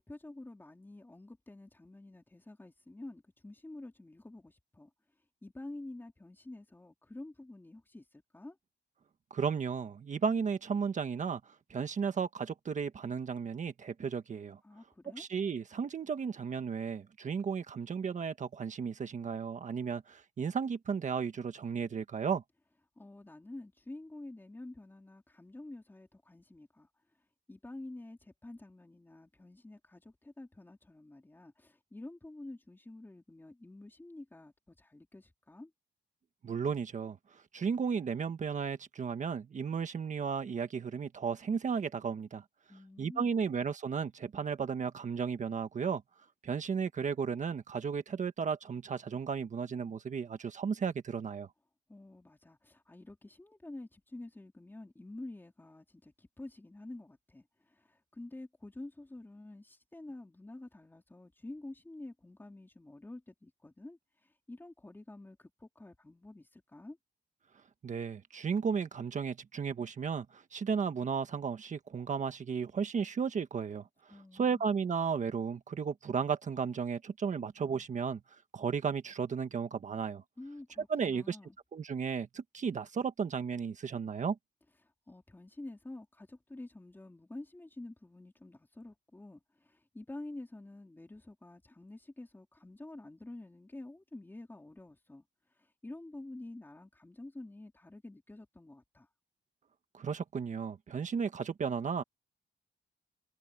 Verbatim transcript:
대표적으로 많이 언급되는 장면이나 대사가 있으면 그 중심으로 좀 읽어보고 싶어. 이방인이나 변신에서 그런 부분이 혹시 있을까? 그럼요. 이방인의 첫 문장이나 변신해서 가족들의 반응 장면이 대표적이에요. 아, 그래? 혹시 상징적인 장면 외에 주인공의 감정 변화에 더 관심이 있으신가요? 아니면 인상 깊은 대화 위주로 정리해 드릴까요? 어, 나는 주인공의 내면 변화나 감정 묘사에 더 관심이 가. 이방인의 재판 장면이나 변신의 가족 태다 변화처럼 말이야. 이런 부분을 중심으로 읽으면 인물 심리가 더 잘 느껴질까? 물론이죠. 주인공이 내면 변화에 집중하면 인물 심리와 이야기 흐름이 더 생생하게 다가옵니다. 음, 이방인의 메로소는 재판을 받으며 감정이 변화하고요. 변신의 그레고르는 가족의 태도에 따라 점차 자존감이 무너지는 모습이 아주 섬세하게 드러나요. 어, 맞아. 아, 이렇게 심리 변화에 집중해서 읽으면 인물 이해가 진짜 깊어지긴 하는 것 같아. 근데 고전 소설은 시대나 문화가 달라서 주인공 심리에 공감이 좀 어려울 때도 있거든. 이런 거리감을 극복할 방법이 있을까? 네, 주인공의 감정에 집중해 보시면 시대나 문화와 상관없이 공감하시기 훨씬 쉬워질 거예요. 어, 소외감이나 외로움, 그리고 불안 같은 감정에 초점을 맞춰 보시면 거리감이 줄어드는 경우가 많아요. 음, 최근에 읽으신 그렇구나. 작품 중에 특히 낯설었던 장면이 있으셨나요? 어, 변신해서 가족들이 점점 무관심해지는 부분이 좀 낯설었고, 이방인에서는 메르소가 장례식에서 감정을 안 드러내는 게 어, 좀 이해가 어려웠어. 이런 부분이 나랑 감정선이 다르게 느껴졌던 것 같아. 그러셨군요. 변신의 가족 변화나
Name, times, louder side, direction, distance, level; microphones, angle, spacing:
voice 1, 0.0-4.9 5.4-8.6 14.6-15.3 23.0-26.9 27.5-35.7 42.7-43.5 51.9-67.0 74.1-74.6 80.4-81.6 85.1-95.3 95.6-99.1, left 2 dB, 10° left, 3.6 m, -49 dB
voice 2, 9.3-14.6 15.2-22.4 36.4-42.4 43.0-46.0 46.4-51.5 67.8-73.9 74.3-78.2 78.5-80.2 80.9-81.4 81.7-84.4 99.9-102.0, right 6 dB, 45° right, 1.5 m, -34 dB
wide cardioid pair, 155°, 18 cm